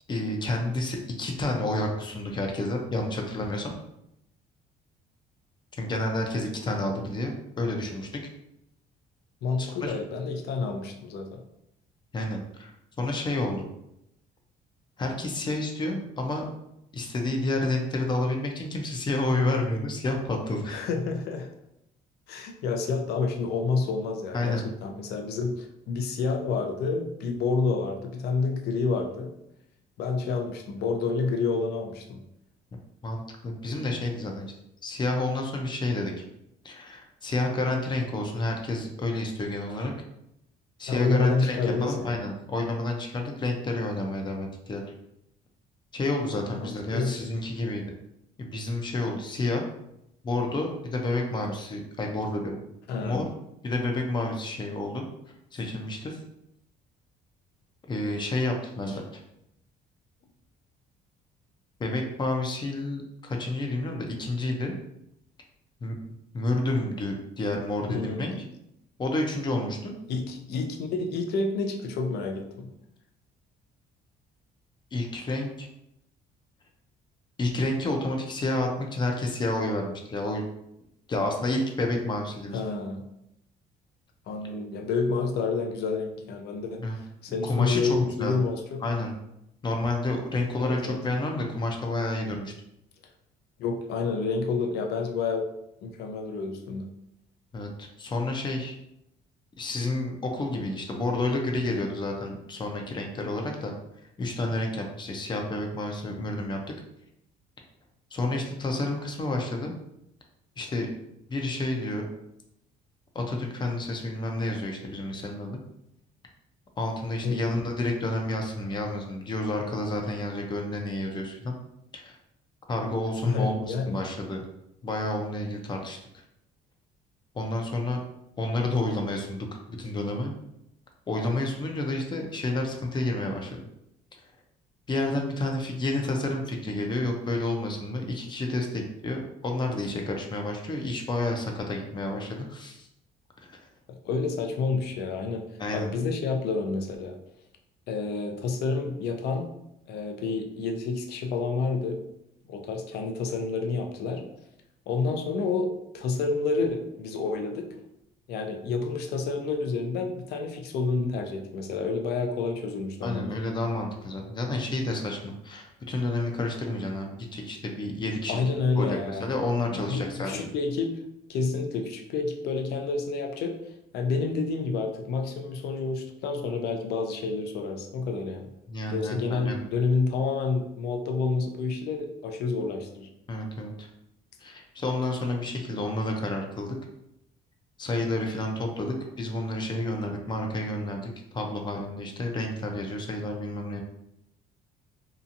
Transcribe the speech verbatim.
E, kendisi iki tane oy hakkı sunduk herkese. Yanlış hatırlamıyorsam. Çünkü genelde herkes iki tane aldı diye. Öyle düşünmüştük. Mantıklı Sonra gayet. Ben de iki tane almıştım zaten. yani sonra şey oldu. Herkes siyah istiyor ama istediği diğer renkleri de alabilmek için kimse siyah oy vermiyordu. Siyah patladı. Ya siyah da ama şimdi olmazsa olmaz ya Aynen. gerçekten. Mesela bizim bir siyah vardı, bir bordo vardı, bir tane de gri vardı. Ben şey almıştım, bordo ile gri olanı almıştım. Mantıklı. Bizim de şeydi zaten işte. Siyah ondan sonra bir şey dedik. Siyah garanti renk olsun. Herkes öyle istiyor genel olarak. Ha, Siyah oynamadan garanti renk çıkardınız yapalım. yani. Aynen. Oynamadan çıkardık. Renkleri oynamaya devam ettik diğer. Şey oldu zaten bizde de ya Mantıklı. sizinki gibiydi. Bizim şey oldu. Siyah, bordo, bir de bebek mavisi. Ay bordo diyorum. Mor, Ha, bir de bebek mavisi şey oldu. Seçilmişti. Ee, şey yaptık mesela. Bebek mavisi kaçıncıydı bilmiyorum da ikinciydi. M- Mürdüm'dü diğer mor dediğim renk. hmm. O da üçüncü olmuştu. İlk, ilk, ne, ilk renk ne çıktı çok merak ettim. İlk renk, ilk renki otomatik siyah atmak için herkes siyah oy vermişti. Ya, oy, ya aslında ilk bebek mavisiydi bizim. Ha, anladım. Ya bebek mavisi de harbiden güzel renk yani. Ben de Hı. senin Kumaşı sunduğu çok güzel. hatırlıyorum az çok. Aynen. Normalde renk olarak çok beğenmem de kumaşta bayağı iyi durmuştu. Yok aynen renk olur. Ya bence bayağı mükemmel duruyor üstünde. Evet. Sonra şey sizin okul gibiydi işte. Bordo ile gri geliyordu zaten sonraki renkler olarak da. Üç tane renk yaptık. İşte siyah bebek mavisi ve mürdüm yaptık. Sonra işte tasarım kısmı başladı. İşte bir şey diyor. Atatürk Fen Lisesi bilmem ne yazıyor işte bizim lisenin adı. Altında Hı işte hı. yanında direkt dönem yazsın mı yazmasın mı diyoruz arkada zaten yazacak önüne niye yazıyorsun falan. Kargo olsun mu olmasın mı Yani başladı. Bayağı onunla ilgili tartıştık. Ondan sonra onları da oylamaya sunduk bütün dönemi. Oylamaya sununca da işte şeyler sıkıntıya girmeye başladı. Bir yerden bir tane fi- yeni tasarım fikri geliyor. Yok böyle olmasın mı? İki kişi test ekliyor. Onlar da işe karışmaya başlıyor. İş bayağı sakata gitmeye başladı. öyle saçma olmuş ya aynen. Bak Aynen. bizde şey yaptılar onu mesela. Ee, tasarım yapan e, bir yedi sekiz kişi falan vardı. O tarz kendi tasarımlarını yaptılar. Ondan sonra o tasarımları biz oyladık. Yani yapılmış tasarımlar üzerinden bir tane fix olanını tercih ettik mesela. Öyle bayağı kolay çözülmüş Aynen normalde. öyle daha mantıklı zaten. Zaten şey de saçma. Bütün dönemi karıştırmayacaksın ha. Gidecek işte bir yedi kişi Aynen öyle olacak ya. mesela. Onlar çalışacak Bir, sadece. küçük bir ekip kesinlikle küçük bir ekip böyle kendi arasında yapacak. Yani benim dediğim gibi artık maksimum bir sonuç oluştuktan sonra belki bazı şeyleri sorarsın. O kadar yani. Yani Yoksa evet bence genel de. dönemin tamamen muhatap olması bu işi de aşırı zorlaştırır. Evet evet. İşte ondan sonra bir şekilde onunla da karar kıldık. Sayıları falan topladık. Biz bunları şeye gönderdik. Markaya gönderdik. Tablo halinde işte renkler yazıyor. Sayılar bilmem ne.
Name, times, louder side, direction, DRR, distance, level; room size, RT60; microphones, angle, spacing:
voice 1, 0.1-3.7 5.8-8.2 9.6-9.9 12.1-12.7 13.0-13.6 15.0-16.5 16.9-20.8 24.3-24.7 33.0-34.5 34.8-36.2 36.6-39.9 40.8-44.8 45.9-47.8 48.4-49.7 50.2-52.6 53.0-53.2 53.6-55.1 55.5-56.2 57.9-59.0 61.8-64.8 65.8-66.0 66.3-68.3 69.0-69.9 74.9-75.7 77.4-80.5 81.1-82.6 86.8-87.0 87.4-88.4 88.8-89.1 89.6-92.5 97.5-98.7 99.6-103.7 104.2-106.6 108.1-109.7 110.6-110.9 111.3-112.0 113.1-115.6 116.8-121.6 121.9-122.2 122.7-124.4 124.8-126.0 127.3-128.0 128.4-130.3 131.1-133.6 134.9-142.9 143.5-143.6 145.6-145.9 163.0-168.4 168.8-170.5 178.7-179.6 183.3-183.9 184.4-186.8 187.8-193.8, left 2 dB, 25° left, 2 dB, 0.5 m, -30 dB
voice 2, 9.4-11.4 20.7-21.5 22.3-29.3 30.0-32.2 40.9-42.1 46.5-47.1 52.9-53.2 67.9-68.4 70.1-72.7 82.5-83.0 84.3-88.8 90.6-91.0 93.6-95.5 95.8-96.9 117.2-117.6 123.2-124.0 143.9-145.4 145.7-147.1 147.9-149.5 149.9-152.0 152.4-154.3 154.9-155.7 155.9-157.8 158.3-163.3 168.3-169.3 169.7-171.0 171.3-173.6 173.9-178.5 178.9-183.1, left 4 dB, 70° left, 5 dB, 0.5 m, -29 dB
2.8 x 2.3 x 2.6 m, 0.82 s
cardioid pair, 110°, 17 cm